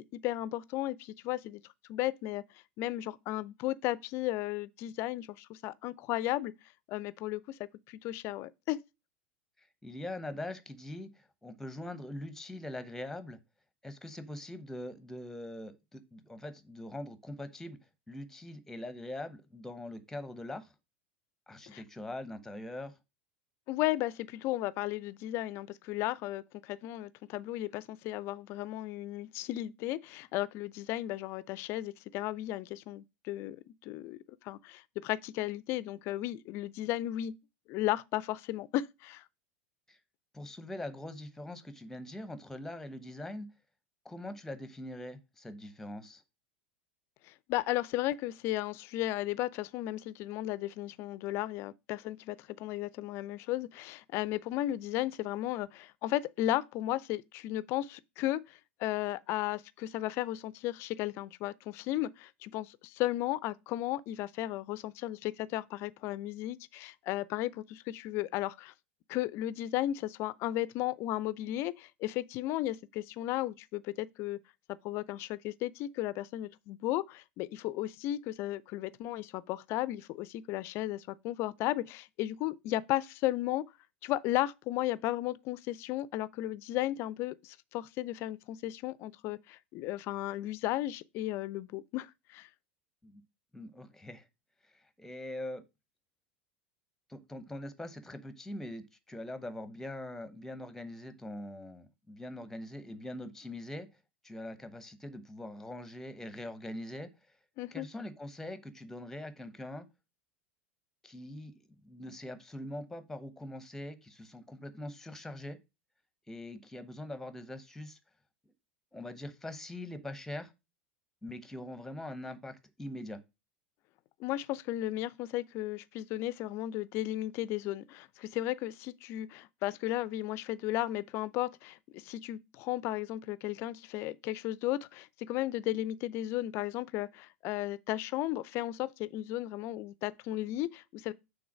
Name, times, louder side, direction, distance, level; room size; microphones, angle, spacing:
voice 1, 0.0-1.6 1.9-2.4 2.8-6.5 6.9-8.8 21.7-21.8 23.7-34.2 34.4-37.3 37.7-39.2 47.3-68.7 69.1-74.4 74.8-83.6 84.0-92.5 107.6-107.9 124.2-141.1, left 15 dB, 40° left, 0.5 m, -35 dB
voice 2, 9.6-13.4 13.8-17.8 18.1-20.7 21.5-22.9 39.9-40.0 40.3-43.5 44.0-46.2 93.0-93.2 93.5-94.3 94.6-94.7 95.0-95.6 97.1-103.9 104.2-107.1 107.7-109.9 111.0-111.6 111.8-115.6 116.3-118.0 118.9-120.5 121.2-123.2, left 1 dB, 5° left, 1.0 m, -43 dB
6.1 x 3.8 x 6.0 m
figure-of-eight pair, 80°, 6 cm